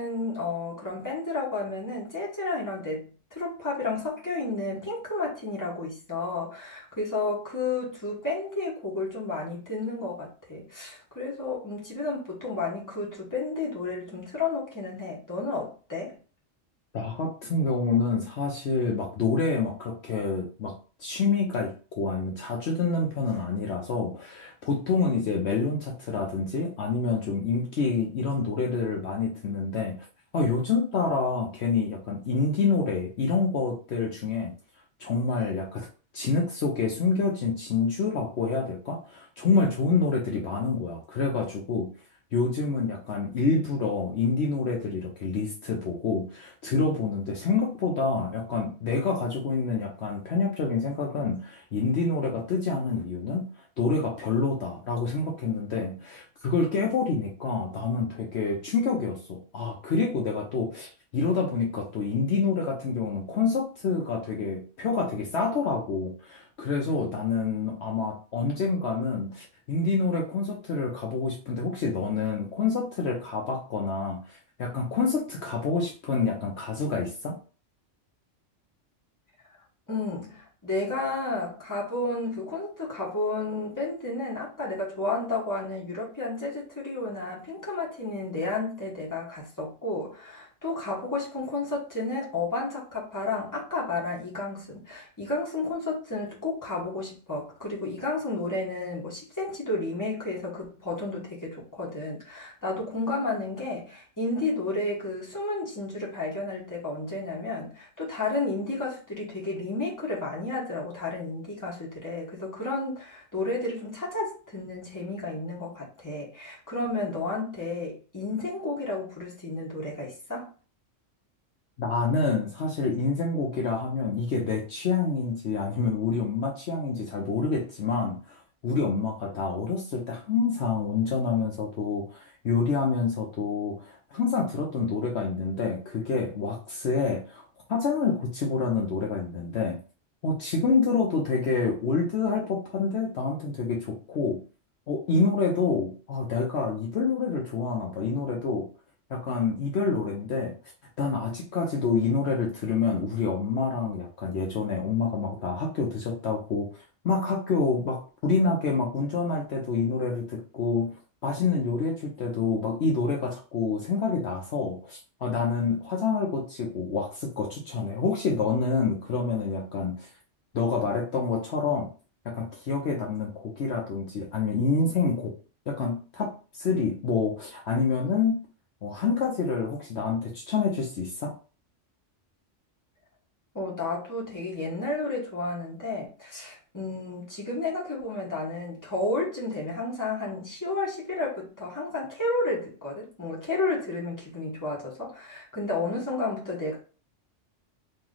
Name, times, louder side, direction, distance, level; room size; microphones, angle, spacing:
voice 1, 0.0-16.2 79.9-120.5 183.5-196.8, left 3 dB, 15° left, 1.3 m, -32 dB
voice 2, 16.9-20.7 21.0-29.9 30.3-34.5 35.0-35.9 36.1-41.9 42.3-53.5 53.8-77.4 121.8-137.4 137.7-139.8 140.2-144.4 144.9-148.7 149.1-150.6 151.0-156.7 157.0-160.9 161.2-170.1 170.5-171.9 172.2-175.3 175.7-178.4 178.8-181.3, left 4 dB, 65° left, 0.9 m, -27 dB
3.0 x 2.7 x 3.8 m
omnidirectional pair, 1.3 m